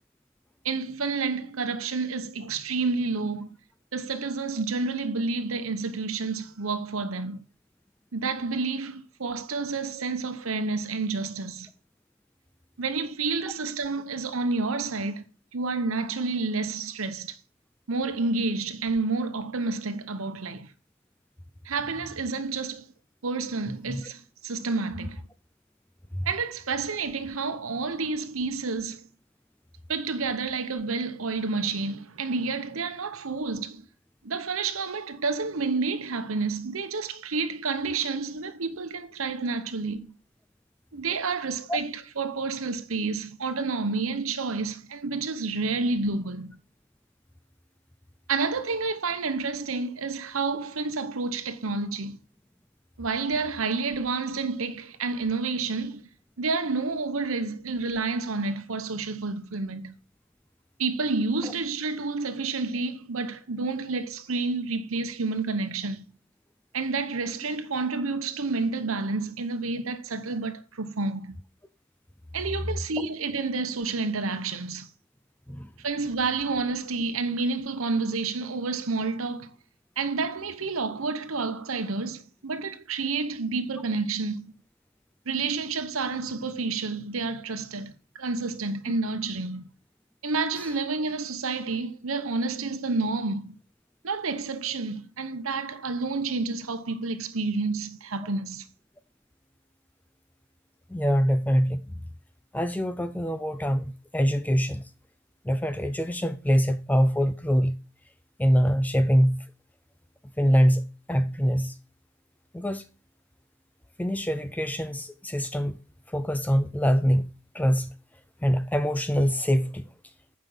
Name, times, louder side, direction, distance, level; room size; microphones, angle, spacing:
voice 1, 0.6-3.6 3.9-7.4 8.1-11.7 12.8-15.2 15.5-17.4 17.9-20.7 21.6-22.9 23.2-25.2 26.3-29.0 29.9-33.8 34.2-40.1 40.9-46.5 48.3-52.2 53.0-56.0 56.4-59.9 60.8-66.0 66.7-71.4 72.3-74.9 75.8-79.5 80.0-84.5 85.3-89.6 90.2-93.5 94.0-98.6, right 4 dB, 75° right, 1.0 m, -29 dB
voice 2, 100.9-101.8 102.5-104.8 105.4-107.8 108.4-109.4 110.4-111.7 112.5-112.8 114.0-115.8 116.1-117.3 117.5-117.9 118.4-119.9, equal, 5° left, 0.4 m, -24 dB
9.2 x 5.4 x 5.6 m
head